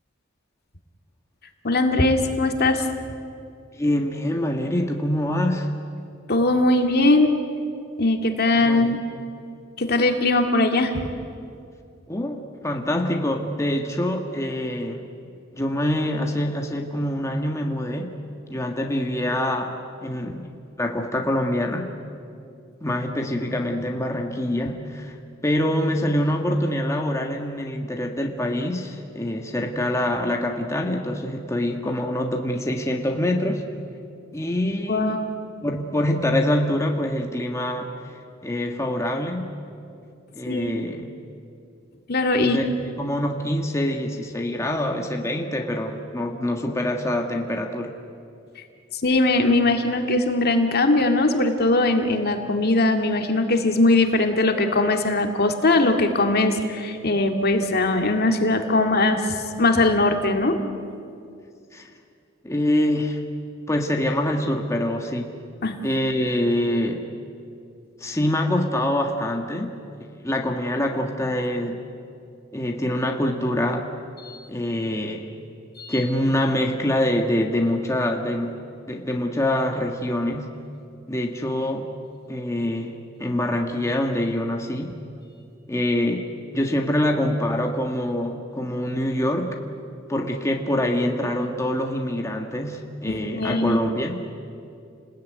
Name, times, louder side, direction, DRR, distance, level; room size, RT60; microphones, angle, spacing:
voice 1, 1.6-2.8 6.3-7.4 8.0-9.0 9.8-11.0 34.9-35.2 40.5-40.7 42.1-42.6 49.0-59.3 59.6-60.6 65.6-65.8 74.2-74.5 75.8-76.0 93.1-93.8, left 2 dB, 50° left, 4 dB, 2.1 m, -20 dB
voice 2, 3.7-5.7 8.6-8.9 12.1-15.1 15.5-18.2 18.5-19.8 20.0-20.5 20.8-21.9 22.8-25.1 25.4-33.6 34.3-35.2 35.6-37.9 38.4-39.4 40.3-41.1 42.4-47.9 61.7-61.9 62.4-63.2 63.7-65.3 65.8-67.1 68.0-69.8 70.2-71.8 72.5-73.9 74.5-75.3 75.9-78.6 78.9-80.5 81.1-81.9 82.3-85.0 85.7-86.3 86.5-89.5 90.1-94.3, left 1 dB, 15° left, 2 dB, 1.5 m, -25 dB
29.5 x 20.0 x 9.3 m, 2.4 s
head